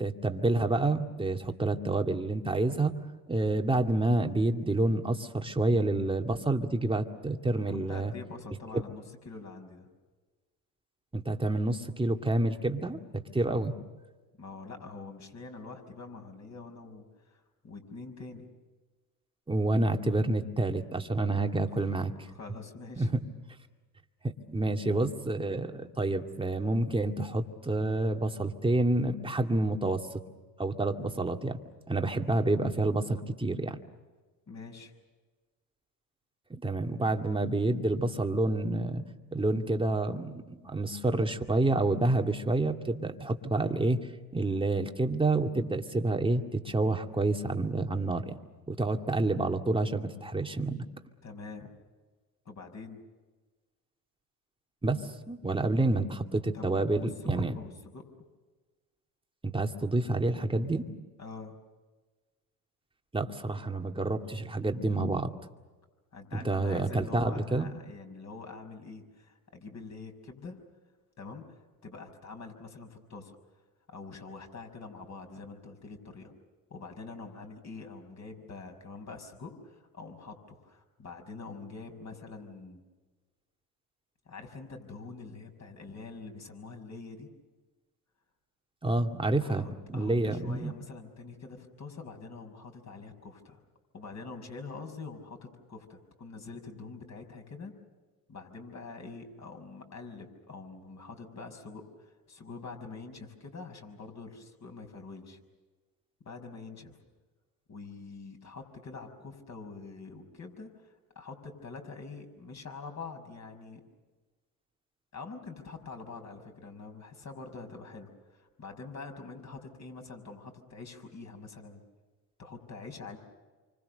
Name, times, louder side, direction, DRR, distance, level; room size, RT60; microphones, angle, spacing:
voice 1, 0.0-2.9 3.3-8.1 8.7-8.8 11.1-13.7 19.5-22.3 23.0-23.1 24.2-30.2 30.6-31.6 31.9-33.8 36.6-39.0 39.3-44.0 44.3-48.4 48.7-50.8 54.8-57.5 59.4-60.9 63.1-65.3 66.3-67.7 88.8-90.7, right 2 dB, 10° right, 4 dB, 2.3 m, -28 dB
voice 2, 7.6-9.9 14.4-18.5 21.7-21.8 22.3-23.1 34.5-34.9 51.2-51.7 52.4-53.0 56.5-58.0 61.2-61.6 66.1-70.6 71.2-73.4 73.9-76.3 76.7-82.8 84.3-87.3 89.4-93.6 93.9-97.7 98.3-105.4 106.2-107.0 107.7-113.8 115.1-121.8 122.4-123.2, left 4 dB, 35° left, 4 dB, 6.2 m, -45 dB
28.5 x 25.5 x 6.7 m, 1.3 s
supercardioid pair, 85°, 48 cm